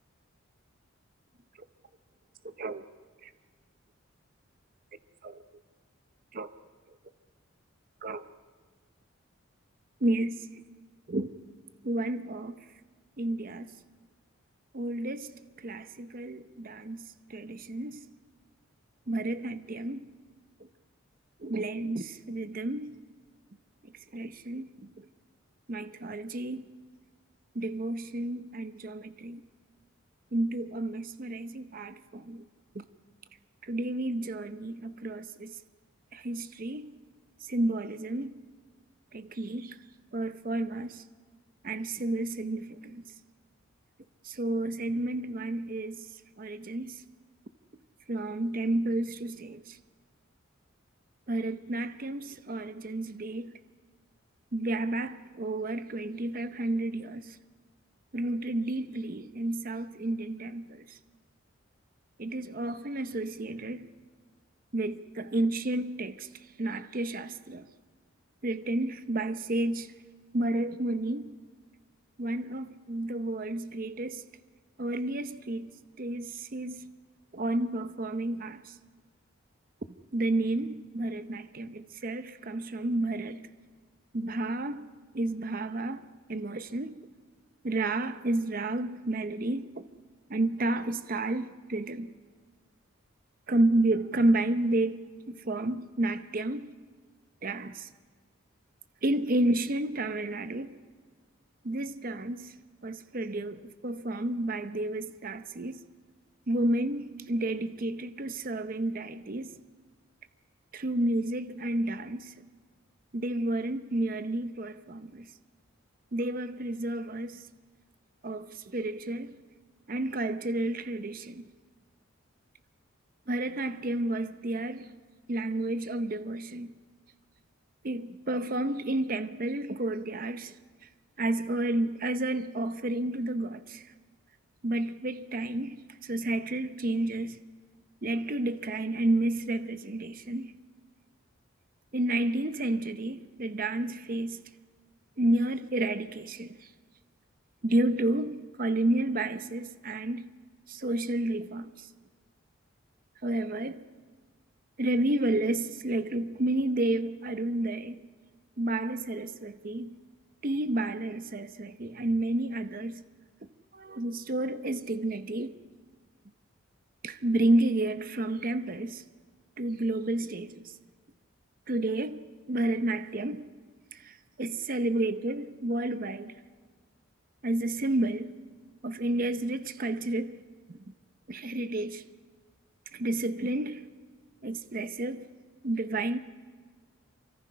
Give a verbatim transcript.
Yes, one of India's oldest classical dance traditions, Bharatanatyam, blends rhythm, expression, mythology, devotion, and geometry into a mesmerizing art form. Today we journey across its history, symbolism, technique, performance, and civil significance. So, segment one is origins from temples to stage. Bharatanatyam's origins date ga- back over twenty-five hundred years, rooted deeply in South Indian temples. It is often associated with the ancient text Natya Shastra, written by sage Bharat Muni, one of the world's greatest, earliest treatises on performing arts. The name Bharatanatyam itself comes from Bharat. Bha is bhava, emotion, Ra is rag, melody, and Ta is tal, rhythm. Com- combined they form Natyam, dance. In ancient Tamil Nadu, this dance was produ- performed by Devadasis, women dedicated to serving deities through music and dance. They weren't merely performers, they were preservers of spiritual and cultural tradition. Bharatanatyam was their language of devotion. It performed in temple courtyards as, a, as an offering to the gods. But with time, societal changes led to decline and misrepresentation. In nineteenth century, the dance faced near eradication due to colonial biases and social reforms. However, revivalists like Rukmini Dev Arunday, Bala Saraswati, T. Bala Saraswati, and many others restored its dignity, bringing it from temples to global stages. Today, Bharatanatyam is celebrated worldwide as a symbol of India's rich cultural heritage, disciplined, expressive, divine,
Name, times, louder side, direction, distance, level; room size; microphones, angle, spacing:
voice 1, 10.0-10.5 11.1-11.3 11.8-12.6 13.2-13.7 14.7-18.0 19.1-20.1 20.6-20.7 21.4-22.9 23.8-24.7 25.0-25.1 25.7-26.6 27.5-29.4 30.3-32.5 32.7-32.8 33.6-35.6 36.1-36.9 37.4-38.4 39.1-39.8 40.1-41.0 41.6-43.0 44.2-46.1 46.4-47.0 48.1-49.8 51.3-53.6 54.5-57.4 58.1-61.0 62.2-63.9 64.7-67.7 68.4-69.9 70.3-71.3 72.2-74.2 74.8-76.9 77.3-78.8 80.1-83.4 84.1-87.0 87.6-89.9 90.3-92.1 93.5-96.7 97.4-97.9 99.0-100.8 101.6-102.6 102.8-105.8 106.5-109.6 110.7-112.4 113.1-115.3 116.1-117.5 118.2-119.4 119.9-121.4 123.3-124.9 125.3-126.8 127.8-130.6 130.8-130.9 131.2-133.9 134.6-137.4 138.0-140.5 141.9-144.4 145.2-146.7 147.6-150.3 150.7-151.9 153.2-153.8 154.8-158.0 158.6-160.0 160.4-163.0 163.7-165.5 167.0-169.0 169.6-170.7 171.7-172.2 172.5-173.5 173.9-176.3 177.4-178.3 178.8-180.4 180.7-180.8 181.3-182.0 182.9-183.9 184.4-185.3 185.6-186.2, right 1 dB, 40° right, 0.7 m, -31 dB
28.5 x 24.5 x 5.7 m
head